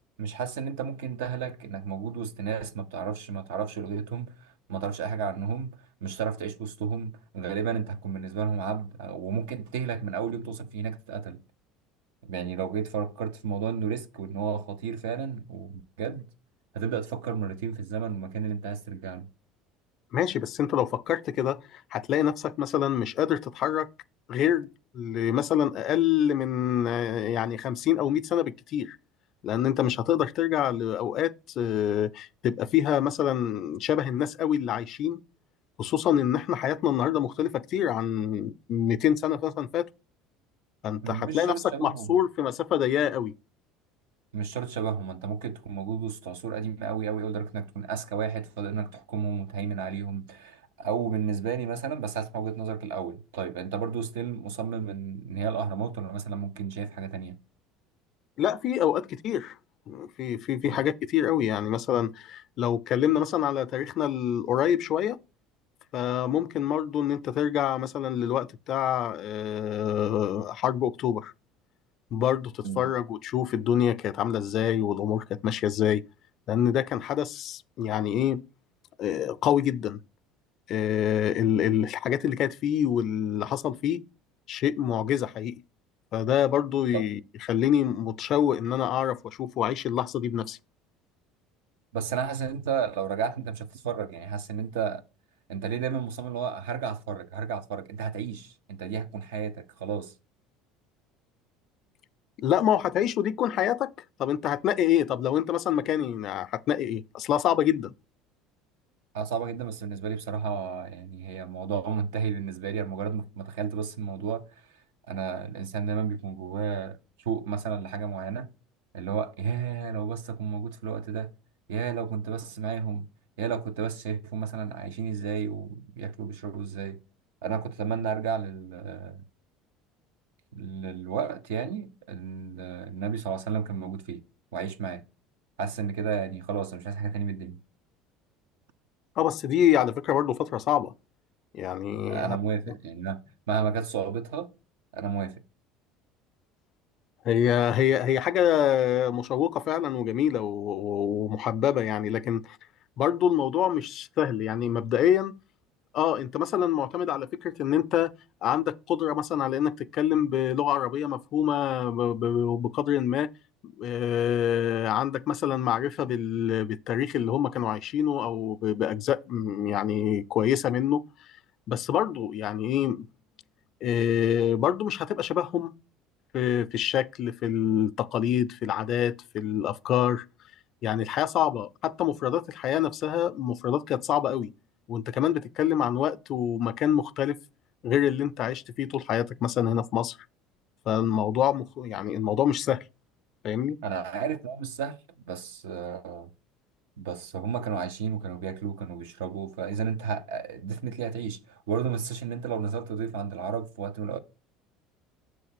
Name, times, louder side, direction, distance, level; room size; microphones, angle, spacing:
voice 1, 0.2-11.4 12.2-16.3 16.7-19.3 41.0-42.2 44.3-57.4 60.6-60.8 72.6-72.9 86.9-87.0 91.9-95.0 95.5-100.1 109.1-114.4 115.1-117.0 117.3-118.5 118.9-121.3 121.7-123.1 123.4-127.0 127.4-129.2 130.5-134.2 134.5-135.0 135.6-137.6 142.1-143.2 143.5-144.5 144.9-145.4 193.8-195.0 195.3-196.3 197.0-204.2, right 7 dB, 90° right, 0.7 m, -32 dB
voice 2, 20.1-23.9 24.3-29.0 29.4-35.2 35.8-39.9 40.8-41.5 41.8-43.3 58.4-59.6 59.9-65.2 65.9-71.3 72.1-76.0 76.5-78.5 79.0-80.0 80.7-84.0 84.5-85.6 86.1-87.2 87.5-90.6 102.4-103.9 104.2-107.9 139.2-140.9 141.5-142.4 147.2-152.4 153.0-155.3 155.9-158.1 158.4-163.3 163.6-171.0 171.7-173.1 173.8-175.7 176.3-180.3 180.8-184.5 184.9-187.4 187.8-190.2 190.9-192.8 193.4-193.8, left 10 dB, 55° left, 0.4 m, -26 dB
7.1 x 3.2 x 5.8 m
supercardioid pair, 95°, 0 cm